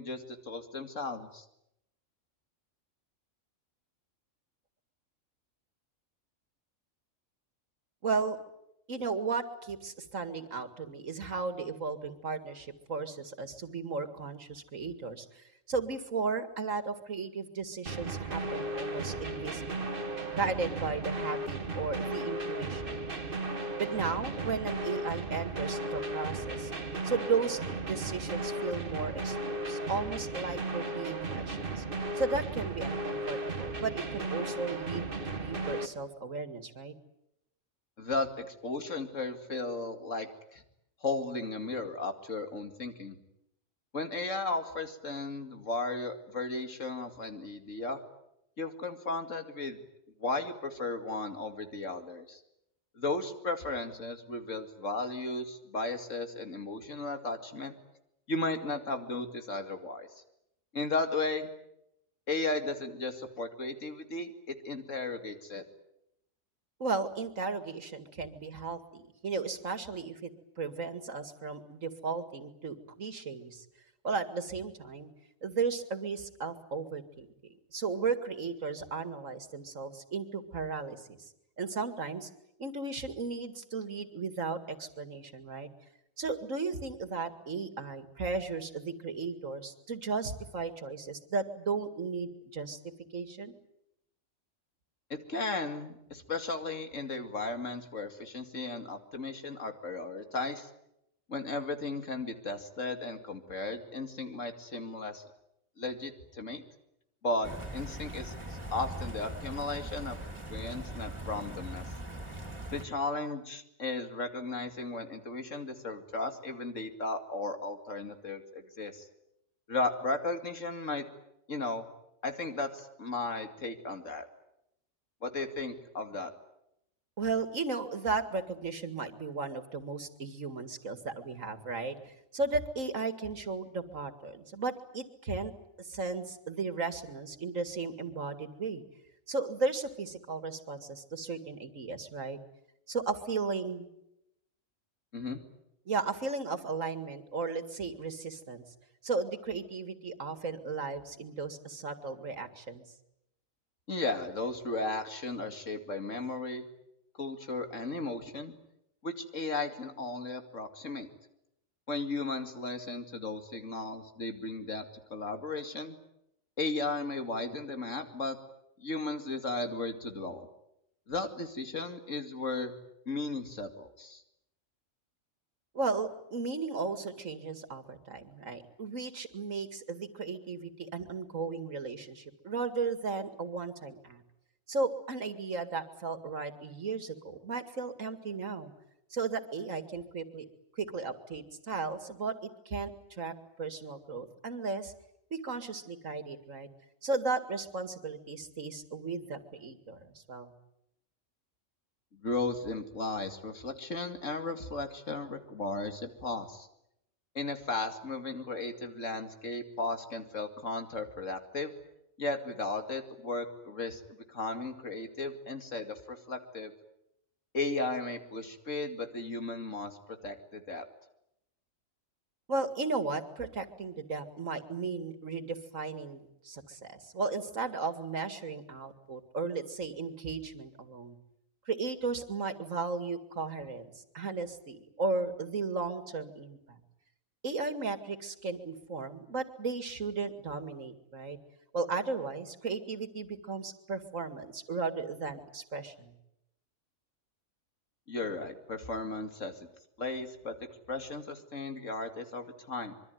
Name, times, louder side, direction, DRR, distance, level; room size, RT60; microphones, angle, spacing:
voice 1, 0.0-1.4 38.0-40.6 41.0-43.2 43.9-48.0 48.6-49.8 50.2-52.4 52.9-57.7 58.3-60.1 60.7-61.5 62.3-65.6 95.1-100.7 101.3-105.2 105.8-106.6 107.2-110.2 110.5-111.8 112.7-119.1 119.7-121.0 121.5-121.9 122.2-124.2 125.2-126.3 145.1-145.4 153.9-156.7 157.2-158.5 159.0-161.1 161.9-166.0 166.6-168.4 168.8-170.5 171.1-172.7 173.1-174.2 202.2-206.7 207.3-211.7 212.2-216.7 217.5-220.0 220.2-220.8 248.1-249.5 250.0-250.5 250.9-252.9, left 3 dB, 70° left, 7 dB, 2.8 m, -35 dB
voice 2, 8.0-8.4 8.9-19.9 20.4-23.1 23.8-26.7 27.0-31.8 32.2-36.9 66.8-70.3 70.6-73.7 74.0-75.1 75.4-81.2 81.6-82.3 82.6-85.7 86.2-92.8 93.1-93.5 127.2-135.5 135.8-138.8 139.3-142.4 142.9-143.9 145.9-148.7 149.0-152.8 175.7-184.2 184.7-188.7 189.1-190.5 190.8-192.9 193.2-194.9 195.3-196.7 197.0-200.5 222.5-231.2 231.7-233.8 234.1-236.8 237.4-241.4 241.7-246.1, right 4 dB, 75° right, 10 dB, 2.5 m, -35 dB
sound 1, 17.9-35.9, right 2 dB, 45° right, 1.8 m, -35 dB
sound 2, 107.4-112.9, right 1 dB, 20° right, 3.8 m, -41 dB
25.5 x 23.5 x 9.3 m, 0.81 s
omnidirectional pair, 1.4 m